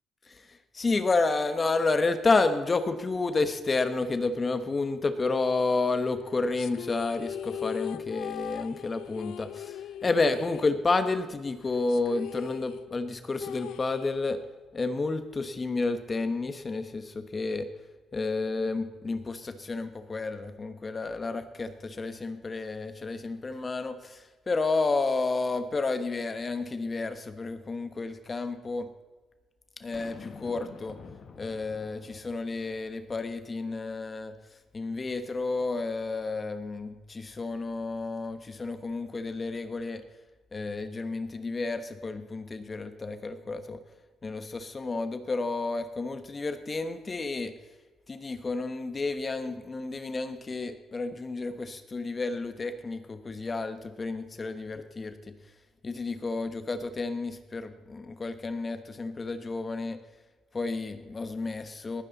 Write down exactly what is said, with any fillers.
Sì, guarda, no, allora in realtà gioco più da esterno che da prima punta, però all'occorrenza riesco a fare anche, anche la punta. E beh, comunque il padel, ti dico, tornando al discorso del padel, è molto simile al tennis, nel senso che eh, l'impostazione è un po' quella, comunque la, la racchetta ce l'hai sempre, ce l'hai sempre in mano, però, però è, diver- è anche diverso perché comunque il campo è più corto, eh, ci sono le, le pareti in, eh, in vetro, ehm, ci sono, ci sono comunque delle regole eh, leggermente diverse, poi il punteggio in realtà è calcolato nello stesso modo, però ecco, è molto divertente e ti dico, non devi, an- non devi neanche raggiungere questo livello tecnico così alto per iniziare a divertirti. Io ti dico, ho giocato a tennis per mm, qualche annetto, sempre da giovane, poi ho smesso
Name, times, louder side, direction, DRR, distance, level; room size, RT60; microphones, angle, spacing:
voice 1, 0.3-14.4 14.7-17.7 18.1-28.9 29.8-31.0 31.4-34.4 34.7-40.0 40.5-43.8 44.2-47.5 48.1-55.3 55.8-60.0 60.5-62.0, left 3 dB, 30° left, 10 dB, 1.1 m, -30 dB
sound 1, 6.6-11.2 11.5-11.6 11.9-14.5, left 10 dB, 80° left, 0.4 m, -40 dB
Boom, 29.9-33.2, left 6 dB, 55° left, 1.2 m, -48 dB
19.0 x 10.0 x 4.1 m, 1.2 s
cardioid pair, 90°, 0 cm